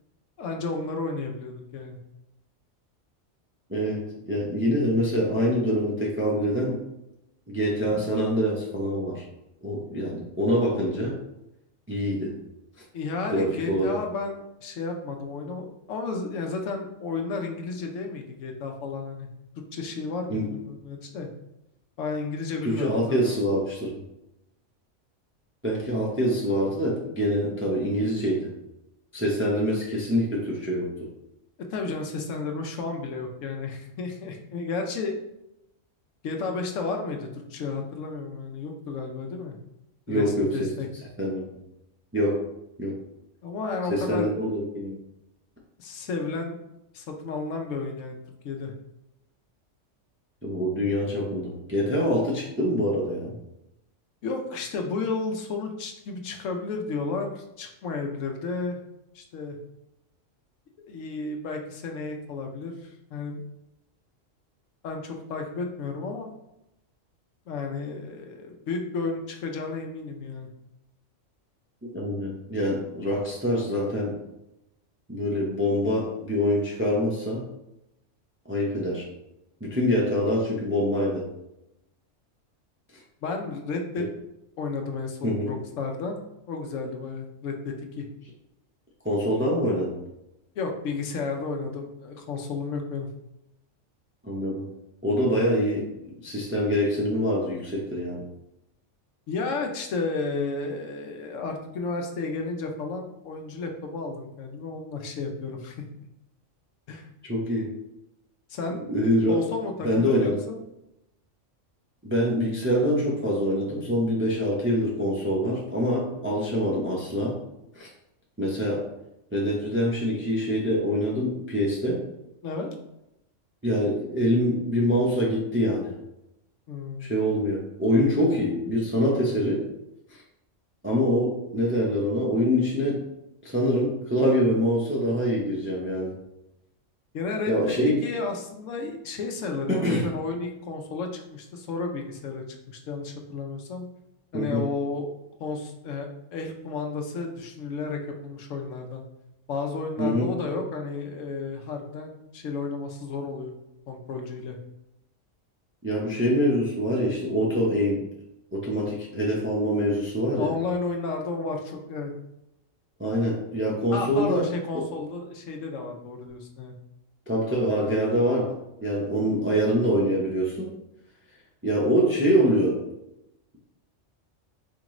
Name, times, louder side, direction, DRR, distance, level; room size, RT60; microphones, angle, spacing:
voice 1, 0.4-2.0 12.9-19.3 19.7-21.3 22.0-23.4 31.7-35.2 36.2-39.6 40.1-40.9 43.4-44.3 45.8-46.6 46.9-48.2 48.4-48.7 54.2-58.8 59.1-59.6 60.8-63.4 64.8-66.3 67.5-70.5 83.2-84.0 84.6-86.2 86.5-88.1 90.6-93.1 99.3-105.8 106.9-107.1 108.5-108.9 109.3-110.6 122.4-122.7 126.7-127.1 137.1-137.8 138.0-143.9 144.3-145.1 145.4-149.0 149.5-153.6 153.9-154.6 160.3-162.1 163.9-166.7, left 4 dB, 75° left, 3 dB, 1.0 m, -32 dB
voice 2, 3.7-6.8 7.5-9.2 9.6-11.2 11.9-12.3 13.3-14.0 20.3-20.5 22.6-24.0 25.6-28.5 29.1-30.9 40.1-40.7 41.2-41.6 42.1-42.4 42.8-43.0 43.9-45.0 50.4-53.4 71.8-74.2 75.1-77.4 78.5-79.1 79.6-81.3 85.2-85.5 89.0-90.0 94.2-94.7 95.0-95.9 96.2-98.2 107.2-107.7 108.7-109.4 109.8-110.4 112.0-117.4 117.7-117.9 118.4-118.9 119.3-122.0 123.6-125.9 127.0-129.7 130.8-133.0 133.4-136.1 137.5-138.0 139.7-140.1 144.3-144.7 150.0-150.3 155.8-158.0 158.5-160.5 163.0-164.5 164.7-164.9 167.3-168.5 168.8-170.7 171.6-172.8, equal, 20° right, -3 dB, 0.3 m, -25 dB
4.3 x 2.5 x 3.0 m, 0.87 s
omnidirectional pair, 1.3 m